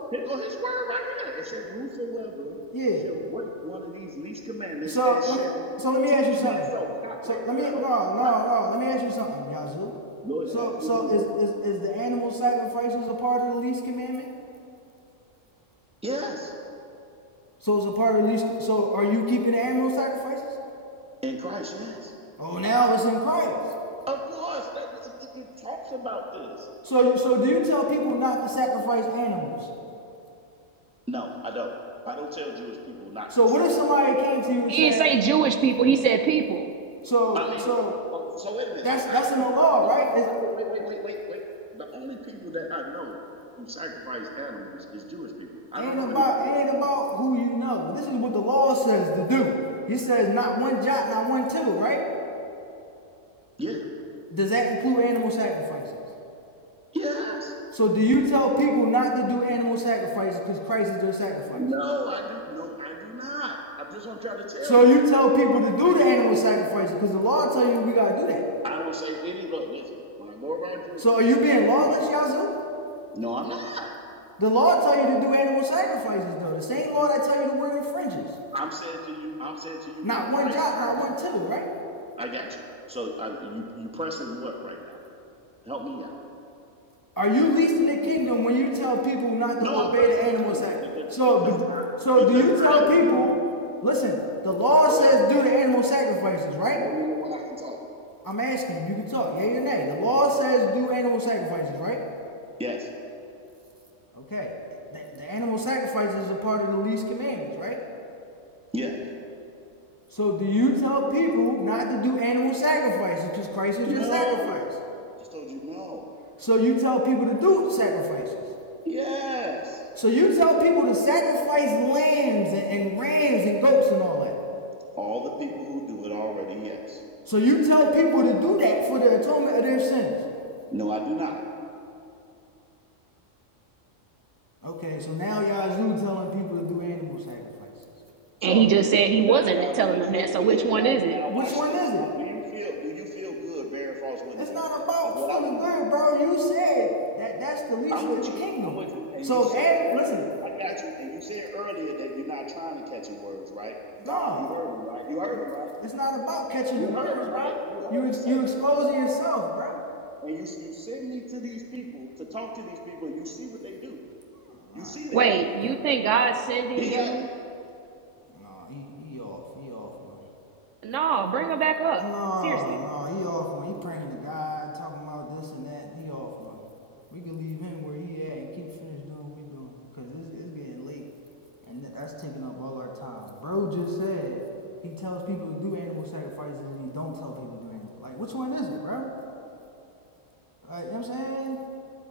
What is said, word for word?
No, his word right there. It said, whosoever yeah. shall work one of these least commandments. So, let, so let me ask you something. So let me no, no, no. Let me ask you something, Yazoo. No, so, so is, is is the animal sacrifices a part of the least commandment? Yes. So it's a part of the least. So are you keeping the animal sacrifices? In Christ, yes. Oh, now it's in Christ. Of course, that, it talks about this. So, so do you tell people not to sacrifice animals? No, I don't. I don't tell Jewish people not. So, to what if somebody came to you? He didn't say Jewish people. He said people. So, I mean, so, so wait a minute. That's that's in the law, right? Wait, wait, wait, wait, wait. The only people that I know who sacrifice animals is Jewish people. I ain't about it ain't about who you know. This is what the law says to do. He says not one jot, not one tittle, right? Yeah. Does that include animal sacrifices? Yes. So do you tell people not to do animal sacrifices because Christ is their sacrifice? No, I do. No, I do not. I just want to try to tell so you. So you tell people to do the animal sacrifices because the law tell you we gotta do that. I don't say any of this. When I go around you. So are you being lawless, Yazoo? No, I'm not. The law tell you to do animal sacrifices, though. The same law that tell you to wear fringes. I'm saying to you. I'm saying to you. Not one jot, not one tittle, right? I got you. So uh, you you pressing what right now? Help me out. Are you least in the kingdom when you tell people not to no, obey the animal sacrifice? So, so do you tell people? Listen, the law says do the animal sacrifices, right? I'm asking. You can talk. Yeah or nay. The law says do animal sacrifices, right? Yes. Okay. The, the animal sacrifices is a part of the least commandments, right? Yeah. So do you tell people not to do animal sacrifices because Christ is your no. sacrifice? I just told you no. So you tell people to do sacrifices? Yes. So you tell people to sacrifice lambs and, and rams and goats and all that? All the people who do it already, yes. So you tell people to do that for the atonement of their sins? No, I do not. Okay, so now Yazoo telling people to do animal sacrifices. And he just said he wasn't telling them that, so which one is it? Which one is it? Do you feel, do you feel good bearing false witness? It's not about feeling good, bro. You said that that's the least of the kingdom. So, and, listen. I got you. And you said earlier that you're not trying to catch your words, right? No. You heard them, right? You heard them, right? It's not about catching your words, right? You, you exposing yourself, bro. And you, you send me to these people, to talk to these people, and you see what they do. You see that. Wait, you think God's sending you? No, bring him back up. No, seriously. No, he off one. He praying to God, talking about this and that. He off one. We can leave him where he at and keep finish doing what we doing. Because it's, it's getting late. And that's taking up all our time. Bro just said he tells people to do animal sacrifices and he don't tell people to do animal. Like, which one is it, bro? Like, you know what I'm saying?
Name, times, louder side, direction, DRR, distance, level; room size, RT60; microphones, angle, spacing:
voice 1, 0.1-2.6 3.0-5.7 6.1-8.5 10.2-11.3 16.0-16.5 21.2-22.1 24.1-26.7 31.1-31.8 32.0-33.3 33.6-33.7 34.0-34.5 37.3-37.7 38.1-41.4 41.7-43.2 43.6-46.9 53.6-53.9 56.9-57.6 61.5-64.9 65.4-65.6 68.6-71.0 71.6-72.0 73.1-73.9 78.5-81.1 82.2-85.0 85.6-86.2 89.6-91.1 91.4-91.8 92.2-93.3 94.9-95.1 96.7-97.8 102.6-102.9 108.7-109.0 113.8-114.6 115.2-116.1 118.8-119.9 122.7-122.9 125.0-127.0 130.7-131.4 138.4-138.9 139.2-145.7 147.9-155.7 156.7-159.2 160.2-164.0 164.7-165.2 166.8-167.1, equal, 5° right, 1 dB, 1.3 m, -33 dB
voice 2, 2.7-3.0 4.9-5.4 5.8-6.7 7.3-9.9 10.5-14.3 17.6-20.5 22.4-23.6 26.8-29.7 33.3-35.1 37.0-37.4 37.7-38.0 38.8-40.3 45.8-49.5 49.9-52.0 54.3-55.9 57.7-61.6 64.6-68.4 71.0-72.5 74.4-78.3 80.0-81.7 87.2-90.8 91.1-91.6 92.0-93.4 93.8-96.8 98.2-102.0 104.1-104.5 104.9-107.8 110.1-114.6 116.4-118.3 120.0-124.3 127.3-130.2 134.6-137.7 141.3-142.1 144.4-146.9 147.2-148.8 149.2-150.2 150.7-150.8 154.0-154.4 155.8-157.5 157.9-159.8 164.7-165.0 168.3-170.2 172.0-176.6 177.1-181.0 181.7-184.4 184.8-189.1 190.7-191.6, equal, 15° left, 1 dB, 1.0 m, -24 dB
voice 3, 34.7-36.7 138.4-141.2 165.1-167.2 170.8-172.1 172.4-172.8, right 7 dB, 70° right, 8 dB, 0.9 m, -22 dB
11.5 x 7.8 x 9.9 m, 2.7 s
omnidirectional pair, 1.4 m